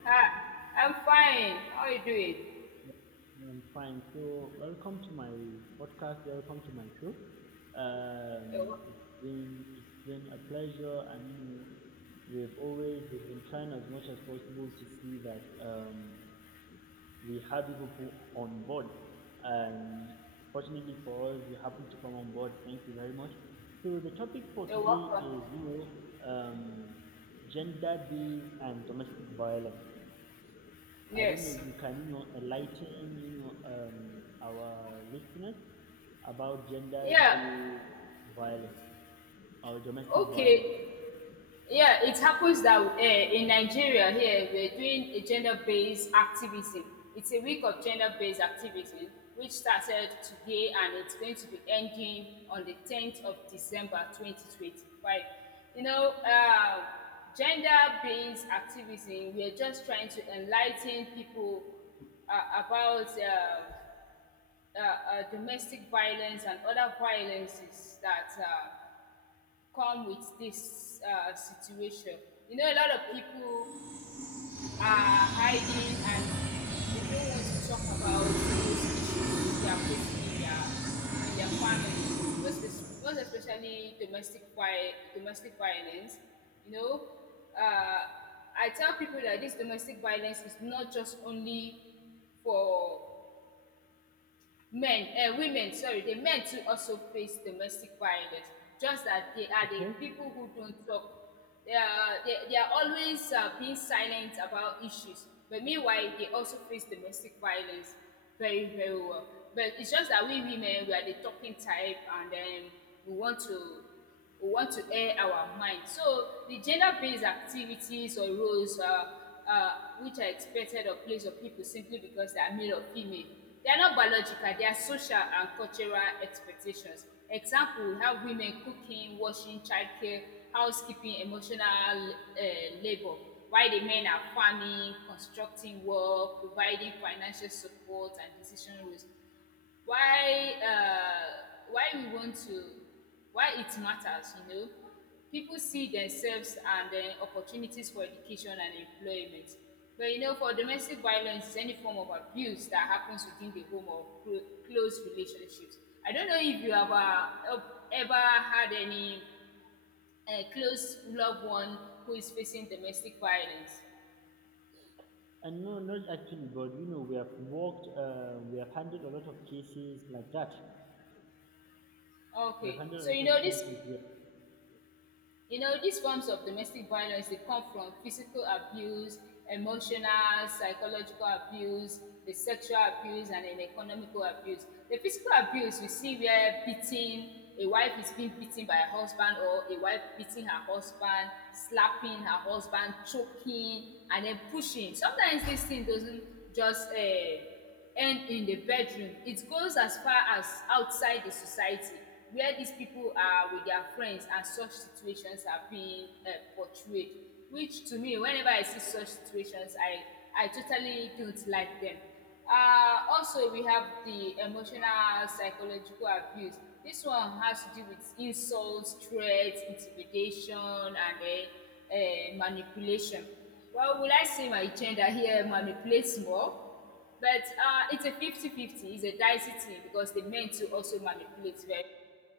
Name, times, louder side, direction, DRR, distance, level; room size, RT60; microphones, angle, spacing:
voice 1, 0.7-2.3 8.5-8.8 24.7-25.2 31.1-31.4 37.0-37.4 40.1-40.6 41.7-46.8 47.3-49.1 49.4-50.1 50.5-51.3 51.7-52.2 52.5-53.3 53.7-54.3 54.6-54.7 55.0-55.2 55.8-56.8 57.4-61.0 61.4-61.6 62.3-63.6 64.8-65.6 65.9-67.5 68.0-68.7 69.8-70.2 70.4-70.5 71.0-71.3 71.7-72.2 72.5-73.6 74.8-76.3 77.1-77.4 77.7-78.3 78.6-78.8 79.6-79.8 80.2-80.7 81.3-82.1 82.4-82.5 83.0-84.2 84.6-85.3 85.6-86.1 86.7-87.0 87.6-88.1 88.6-90.3 90.6-91.7 92.5-93.0 94.7-97.7 98.0-98.4 98.8-101.0 101.7-105.0 105.5-106.4 106.7-107.1 107.4-107.8 108.4-109.2 109.6-111.0 111.4-112.6 113.1-113.7 114.4-119.1 119.5-121.2 121.7-123.2 123.6-126.1 126.8-126.9 127.3-128.5 128.9-130.2 130.5-130.7 131.0-133.2 133.5-134.9 135.4-136.3 136.6-137.3 137.9-138.3 138.7-138.9 139.9-141.4 141.7-142.6 143.3-144.2 144.5-144.7 145.3-147.1 147.5-147.7 148.0-148.1 148.4-149.2 150.0-154.4 154.7-155.2 156.0-157.6 157.9-159.2 160.3-160.8 161.1-161.8 162.1-162.2 162.5-162.9 163.2-163.6 172.3-172.7 173.1-173.5 175.5-177.2 177.5-177.9 178.3-179.1 179.5-181.9 182.5-184.6 184.9-185.0 185.2-185.7 186.0-187.3 187.6-187.9 188.2-188.3 188.6-190.0 190.4-191.3 191.7-193.8 194.1-196.2 196.6-197.4 198.0-200.4 200.7-201.2 201.6-201.8 202.3-202.7 203.0-204.7 205.0-207.0 207.5-208.6 208.9-209.1 209.3-210.0 210.3-212.0 212.5-216.5 217.0-217.5 218.2-218.8 219.1-219.5 220.1-221.5 221.9-223.2 223.7-226.5 227.2-228.3 228.6-229.4 229.7-231.8, left 7 dB, 40° left, 14 dB, 0.3 m, -31 dB
voice 2, 3.3-7.1 7.7-8.8 9.2-9.6 10.0-11.7 12.3-16.2 17.2-18.9 19.4-20.1 20.5-23.3 23.8-25.9 26.2-27.0 27.4-29.8 31.1-35.5 36.2-37.8 38.2-38.8 39.6-40.6 99.8-99.9 164.7-164.9 165.4-170.6 172.6-174.0, right 4 dB, 35° right, 12 dB, 0.4 m, -41 dB
sound 1, 73.6-83.3, right 1 dB, 10° right, 1.3 m, -34 dB
12.5 x 5.9 x 6.8 m, 2.1 s
head